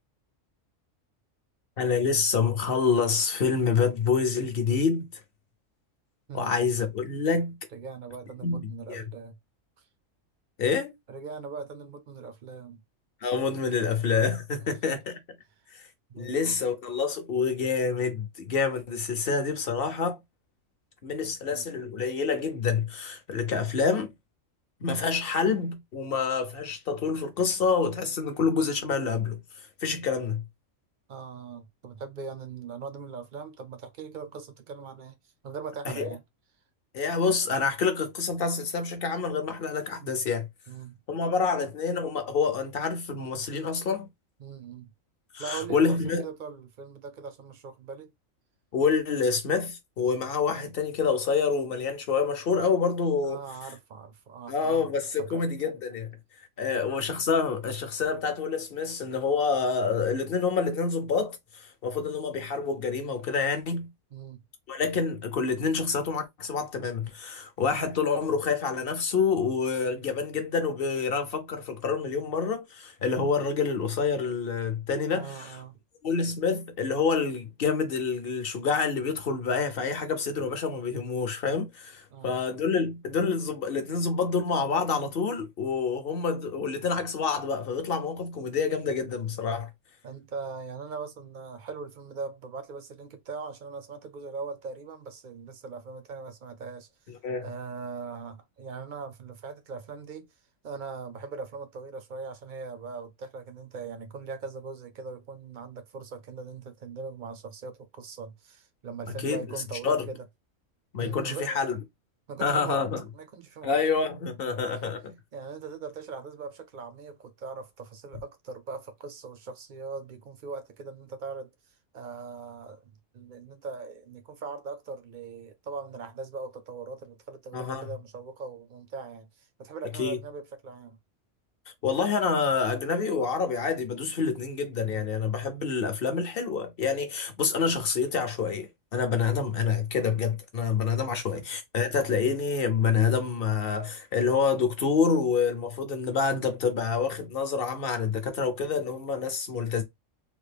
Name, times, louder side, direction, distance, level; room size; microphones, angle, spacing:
voice 1, 1.8-5.2 6.3-7.6 8.4-9.0 10.6-10.9 13.2-15.2 15.7-15.9 16.1-20.2 21.0-24.1 24.8-29.4 29.8-30.4 35.8-36.1 36.9-40.5 41.1-44.1 45.3-46.3 48.7-53.4 54.5-56.1 56.6-63.9 64.7-75.6 76.0-89.7 97.2-97.4 109.2-109.4 109.8-110.1 110.9-111.8 112.4-113.0 113.6-115.1 127.5-127.9 130.0-130.2 131.8-149.8, left 5 dB, 50° left, 0.8 m, -27 dB
voice 2, 6.3-6.7 7.7-9.4 9.8-9.9 11.1-12.8 16.1-16.5 21.5-21.7 31.1-35.2 35.4-36.2 40.7-41.0 44.4-44.9 45.4-48.1 53.2-54.9 55.2-55.4 64.1-64.4 75.1-75.8 82.1-82.3 90.0-96.9 97.4-100.3 100.6-110.3 111.0-111.5 112.3-112.8 113.1-113.7 114.2-114.9 115.3-122.8 123.1-131.0 134.8-135.1 141.1-141.2, right 5 dB, 60° right, 0.5 m, -40 dB
3.4 x 2.2 x 3.3 m
omnidirectional pair, 1.3 m